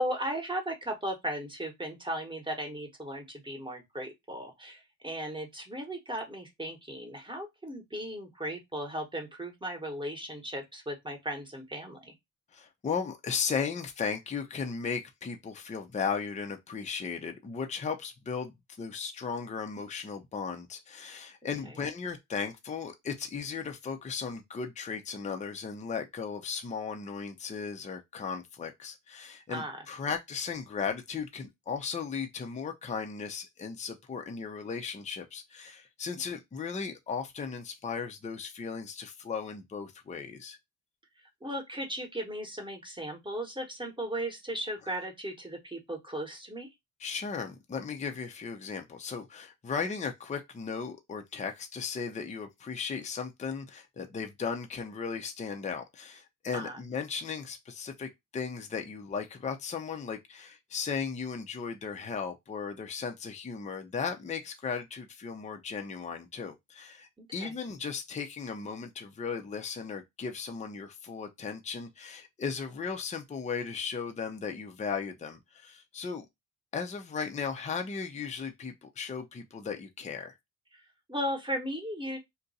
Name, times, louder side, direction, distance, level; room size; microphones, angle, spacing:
voice 1, 0.0-12.1 29.5-29.8 41.4-46.7 56.5-56.8 67.2-67.6 80.7-80.8 81.1-82.2, equal, 15° right, 1.0 m, -36 dB
voice 2, 12.5-40.6 47.0-76.3 76.7-80.4, left 5 dB, 20° left, 0.6 m, -36 dB
2.6 x 2.2 x 3.9 m
cardioid pair, 90°, 35 cm